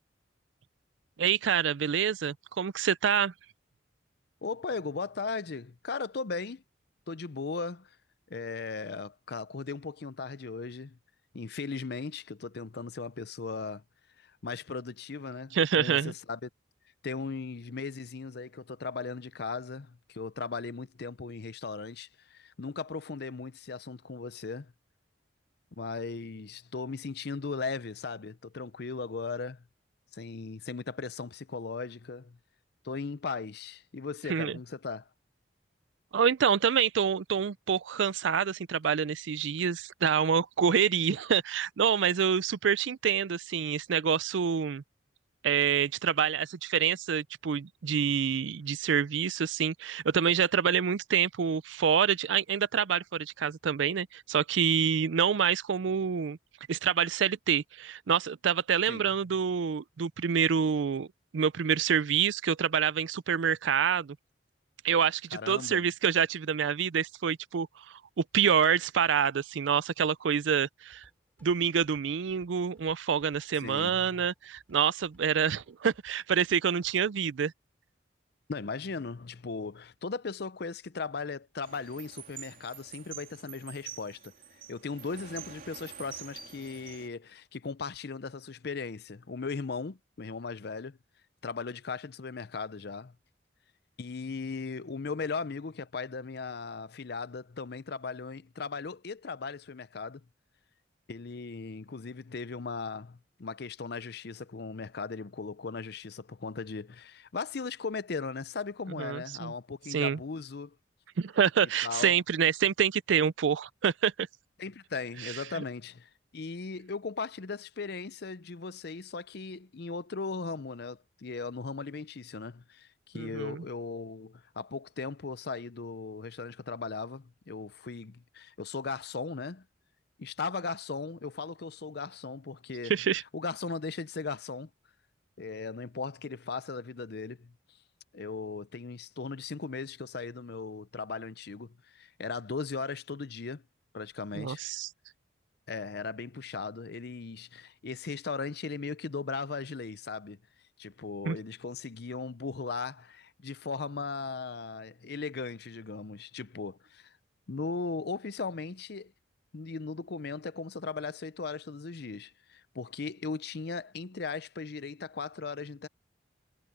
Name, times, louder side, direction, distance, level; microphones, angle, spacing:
voice 1, 1.2-3.3 15.5-16.1 34.3-34.6 36.1-44.8 45.4-56.4 56.7-61.1 61.3-64.2 64.8-68.0 68.3-71.0 71.4-77.5 109.0-109.5 109.9-110.2 111.2-114.3 115.2-115.6 123.1-123.6 132.9-133.2 144.3-144.9 151.3-151.4, right 7 dB, 85° right, 0.4 m, -27 dB
voice 2, 4.4-6.6 7.1-7.9 8.3-11.0 11.3-13.8 14.2-16.5 17.0-24.7 25.8-29.6 30.1-32.4 32.8-35.1 58.9-59.0 65.3-65.8 73.6-74.2 78.5-84.3 84.7-91.0 91.4-93.1 94.0-100.2 101.1-110.7 111.8-112.1 114.6-129.6 130.2-132.9 133.3-134.7 135.4-137.5 138.1-143.6 143.9-144.6 145.7-150.4 150.8-157.1 157.5-159.1 159.5-165.9, left 4 dB, 60° left, 0.6 m, -37 dB
sound 1, 70.9-77.0, equal, 10° left, 4.0 m, -65 dB
sound 2, 81.6-87.1, right 9 dB, 50° right, 3.3 m, -46 dB
head